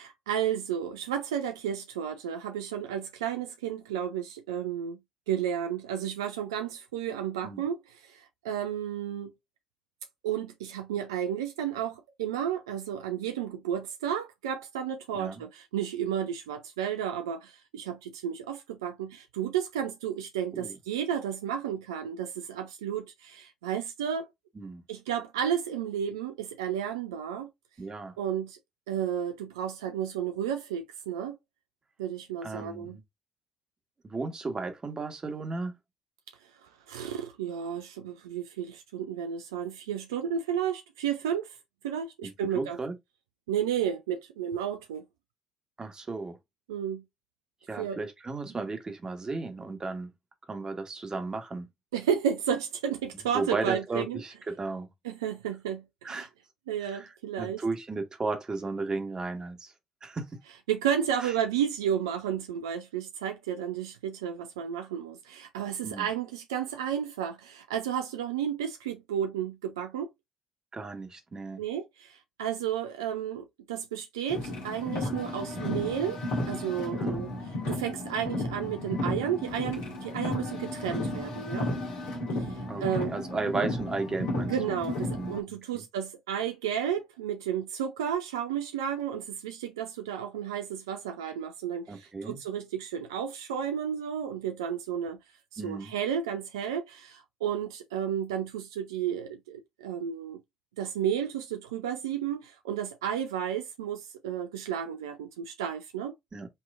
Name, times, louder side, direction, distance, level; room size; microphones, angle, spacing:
voice 1, 0.0-5.0 5.3-9.3 10.2-24.3 24.9-27.5 28.2-28.6 28.9-31.4 32.0-33.0 36.6-41.6 41.8-42.8 43.5-45.0 46.7-47.0 47.8-48.0 51.9-54.2 55.0-56.3 56.7-57.6 60.7-70.1 71.6-76.2 76.5-81.7 82.3-83.1 84.5-95.2 95.5-100.4 100.8-106.1, right 9 dB, 85° right, 0.3 m, -32 dB
voice 2, 27.8-28.1 32.4-33.0 34.0-35.7 42.2-42.9 45.8-46.4 47.7-50.1 50.5-51.7 53.3-54.9 56.0-56.3 56.8-57.1 57.4-59.7 60.0-60.4 61.2-61.3 65.8-66.1 70.7-71.6 76.9-77.2 80.9-81.2 82.7-84.7 85.2-85.8 91.9-92.4 95.6-95.9 106.3-106.5, right 3 dB, 35° right, 1.3 m, -35 dB
Car, 74.3-85.4, left 1 dB, 75° left, 1.5 m, -33 dB
5.5 x 2.9 x 2.4 m
hypercardioid pair, 45°, 2 cm